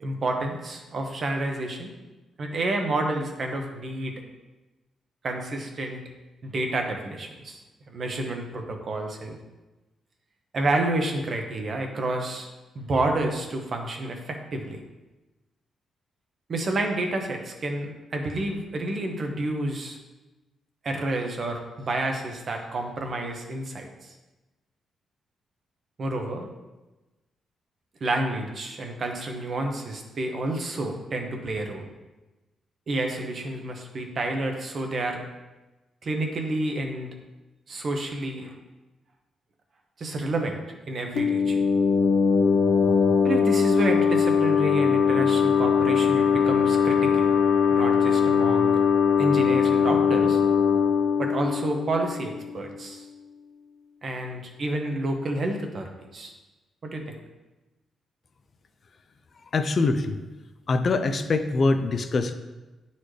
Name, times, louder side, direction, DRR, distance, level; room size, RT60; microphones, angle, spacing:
voice 1, 0.0-1.9 2.4-4.2 5.2-6.0 6.4-7.6 7.9-9.4 10.5-12.5 12.7-14.8 16.5-20.0 20.8-24.1 26.0-26.5 28.0-31.9 32.9-35.2 36.0-37.1 37.7-38.5 40.0-40.6 40.9-41.6 43.2-47.3 47.7-48.8 49.2-50.4 51.2-53.0 54.0-56.3 56.8-57.2, right 2 dB, 40° right, 3 dB, 0.9 m, -29 dB
sound 1, 41.2-52.6, left 6 dB, 75° left, 0.9 m, -21 dB
voice 2, 59.5-60.2 60.7-62.3, left 3 dB, 40° left, 8 dB, 0.4 m, -23 dB
9.5 x 4.1 x 3.2 m, 1.1 s
cardioid pair, 125°, 0 cm